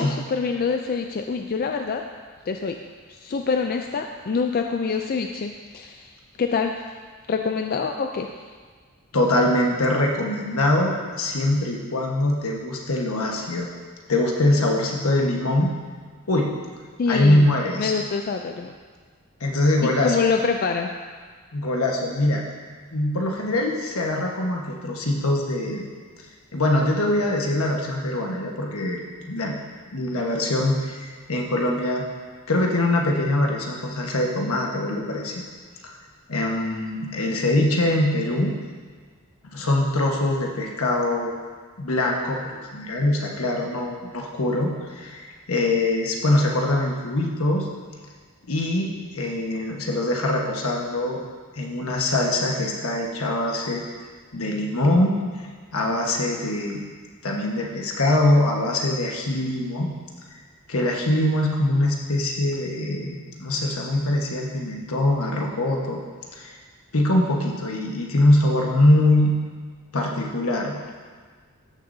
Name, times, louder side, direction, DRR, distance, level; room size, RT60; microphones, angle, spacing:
voice 1, 0.0-2.0 2.5-2.8 3.1-6.8 7.3-8.3 17.0-17.5 17.8-18.7 19.8-20.9, left 5 dB, 45° left, 4 dB, 0.3 m, -25 dB
voice 2, 9.1-13.7 14.1-15.7 16.3-16.5 17.1-17.9 19.4-20.2 21.5-22.4 22.9-25.8 26.5-29.5 29.9-32.0 32.5-35.4 35.8-36.0 36.3-38.5 39.5-41.3 41.8-42.4 42.7-47.7 48.5-48.9 49.1-51.2 51.6-53.8 54.3-55.4 55.7-56.8 57.2-59.9 60.7-66.0 66.3-66.6 66.9-69.3 69.9-71.0, left 1 dB, 80° left, 0 dB, 1.3 m, -23 dB
13.5 x 6.5 x 2.7 m, 1.5 s
head